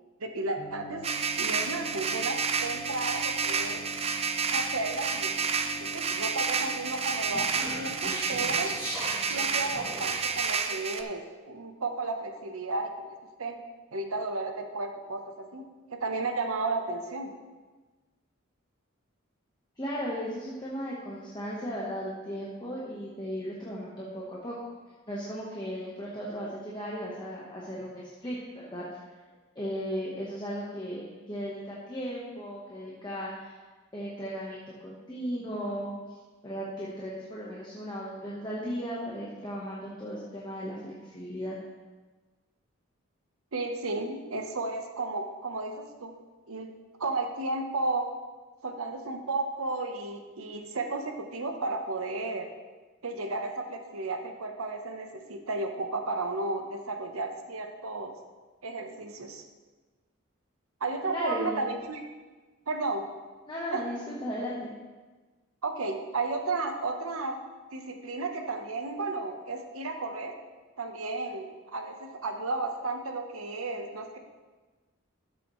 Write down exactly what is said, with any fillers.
depilantes y una pulsera entra a hacer así. No pasa también como un poco la flexibilidad y que usted evita dolores de cuerpo, cosas así, que también me ha llamado la atención. Claro, y eso es un tema de constancia, ¿verdad? Un tiempo y de ir retrobando poco a poco. No es como que de un pronto a otro vas a llegar y vas a hacer un split, ¿verdad? Eh, eso es algo que, que dedica tiempo, que dedica eh, entrenamiento continuo, ¿verdad? Que entrenes por lo menos una o dos veces al día para ir trabajando todo ese tema de la flexibilidad. Sí, sí, eso es como, como dices tú, ir con el tiempo soltándose un poco y, y ser consecutivos para poder eh, llegar a esa flexibilidad que el cuerpo a veces necesita y ocupa para uno desarrollar ciertos ejercicios. Hay otra claro. forma también que me... Perdón. No, no, disculpa, adelante. Ok, hay otra, otra disciplina que también, bueno, es ir a correr. También a veces ayuda bastante lo que es, más que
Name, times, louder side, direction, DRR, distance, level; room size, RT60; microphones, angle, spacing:
voice 1, 0.2-1.0 1.4-3.8 4.5-5.3 5.8-8.8 9.3-13.1 13.4-13.6 13.9-17.3 43.5-46.1 46.5-46.7 47.0-48.1 48.6-52.5 53.0-58.1 58.6-59.4 60.8-62.1 62.7-63.1 63.7-63.8 65.6-67.4 67.7-70.3 70.8-74.2, right 3 dB, 85° right, 5 dB, 1.0 m, -33 dB
sound 1, 0.6-10.5, equal, 40° left, 0.7 m, -45 dB
sound 2, 1.0-11.0, right 5 dB, 30° right, 0.4 m, -30 dB
Speech, 7.0-10.4, equal, 10° right, 1.9 m, -39 dB
voice 2, 19.8-24.5 25.1-28.8 29.5-33.6 33.9-35.9 36.4-41.5 61.1-61.6 63.5-64.7, equal, 20° left, -6 dB, 1.1 m, -36 dB
13.0 x 6.8 x 3.1 m, 1.3 s
head